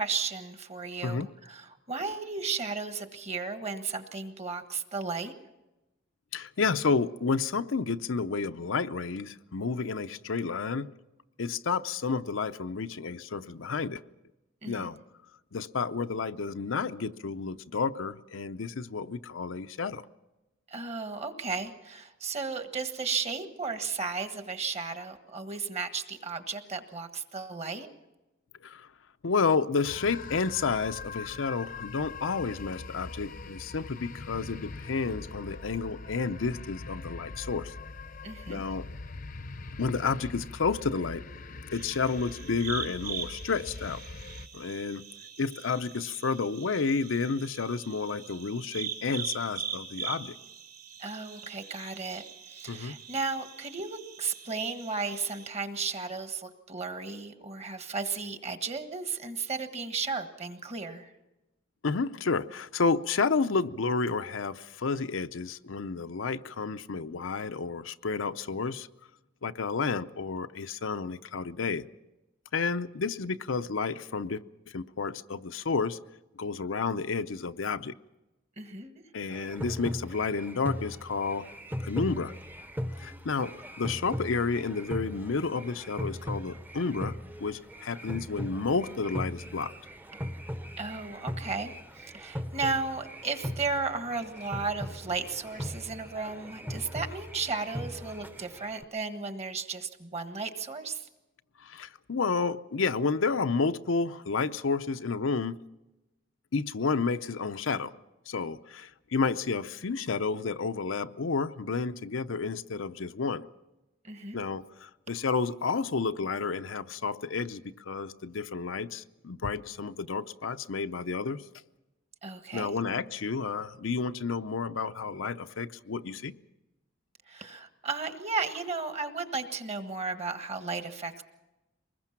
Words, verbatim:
Question for you. hmm Why do shadows appear when something blocks the light? Yeah, so when something gets in the way of light rays moving in a straight line, it stops some of the light from reaching a surface behind it. Hmm. Now, the spot where the light does not get through looks darker, and this is what we call a shadow. Oh, okay. So does the shape or size of a shadow always match the object that blocks the light? Well, the shape and size of a shadow don't always match the object, simply because it depends on the angle and distance of the light source. Hmm. Now, when the object is close to the light, its shadow looks bigger and more stretched out. And if the object is further away, then the shadow is more like the real shape and size of the object. Oh, okay, got it. Mhm. Now, could you explain why sometimes shadows look blurry or have fuzzy edges instead of being sharp and clear? Mhm, sure. So shadows look blurry or have fuzzy edges when the light comes from a wide or spread out source, like a lamp or a sun on a cloudy day. And this is because light from different parts of the source goes around the edges of the object. Hmm. And this mix of light and dark is called penumbra. Now, the sharper area in the very middle of the shadow is called the umbra, which happens when most of the light is blocked. Oh, okay. Now, if there are a lot of light sources in a room, does that mean shadows will look different than when there's just one light source? Well, yeah, when there are multiple light sources in a room, each one makes its own shadow. So you might see a few shadows that overlap or blend together instead of just one. Hmm. Now, the shadows also look lighter and have softer edges because the different lights brighten some of the dark spots made by the others. Now, I Okay. want to ask you, uh, do you want to know more about how light affects what you see? Uh, yeah, you know, I would like to know more about how light affects.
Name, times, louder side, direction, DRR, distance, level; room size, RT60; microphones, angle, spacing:
voice 1, 0.0-5.3 14.6-14.9 20.7-27.9 38.2-38.7 51.0-61.1 78.6-79.0 90.8-101.1 114.0-114.4 122.2-122.7 127.3-131.2, right 4 dB, 35° right, 8 dB, 1.5 m, -34 dB
voice 2, 6.3-10.9 11.4-14.0 14.7-15.0 15.5-20.0 28.6-28.9 29.2-37.7 38.5-38.8 39.8-41.2 41.7-44.0 44.5-45.0 45.4-50.4 52.7-53.0 61.8-68.9 69.4-71.9 72.5-74.4 74.7-76.0 76.4-77.9 79.1-81.5 81.8-82.3 83.0-87.1 87.4-89.7 101.6-105.6 106.5-107.9 108.3-113.4 114.3-121.4 122.5-126.3, left 4 dB, 85° left, 10 dB, 0.7 m, -31 dB
sound 1, 29.8-44.5, left 3 dB, 45° left, 0.7 m, -42 dB
sound 2, 41.7-55.5, right 9 dB, 55° right, 5.1 m, -42 dB
sound 3, 79.3-98.8, equal, 10° right, 0.8 m, -39 dB
24.0 x 20.5 x 6.0 m, 1.0 s
head